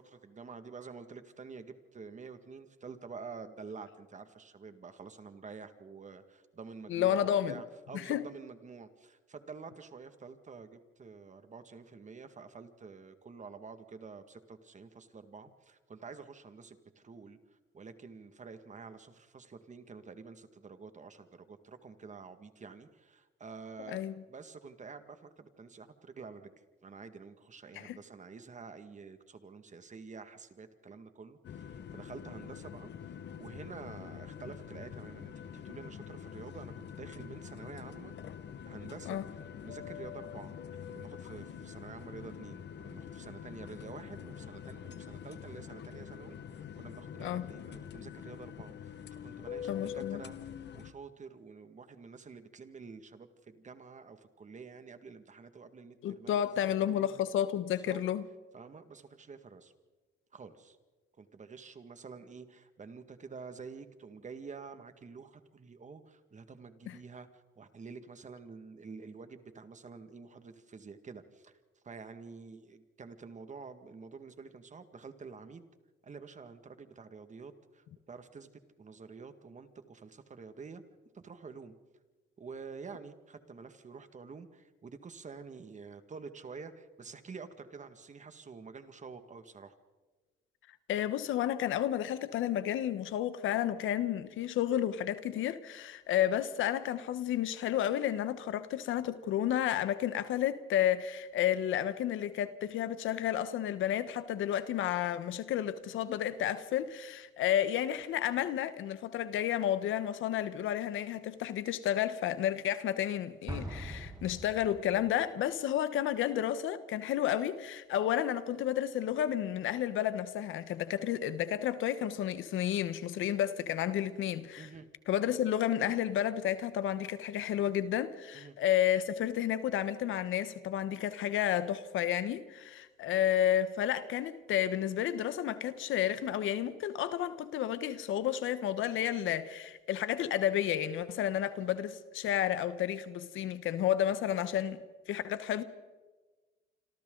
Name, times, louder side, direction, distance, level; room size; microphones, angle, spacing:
voice 1, 0.0-17.4 17.7-24.0 24.3-26.5 26.8-32.9 33.4-38.1 38.7-39.2 39.6-40.6 40.9-46.4 46.8-56.3 56.8-57.1 57.9-58.0 58.5-59.7 60.3-60.8 61.2-71.6 71.8-75.7 76.0-78.5 78.8-80.8 81.1-81.8 82.4-89.7 124.6-124.9 128.3-128.6, right 5 dB, 35° right, 2.0 m, -48 dB
voice 2, 6.9-7.6 7.9-8.2 23.9-24.1 27.7-28.0 39.1-39.2 47.2-47.5 49.7-50.2 56.0-58.2 66.9-67.0 90.9-124.7 125.1-144.8 145.1-145.6, left 11 dB, 85° left, 1.2 m, -31 dB
sound 1, 31.4-50.9, left 8 dB, 60° left, 1.5 m, -45 dB
Explosion, 113.5-115.2, right 1 dB, 20° right, 4.1 m, -42 dB
27.0 x 26.5 x 3.9 m
cardioid pair, 90°, 20 cm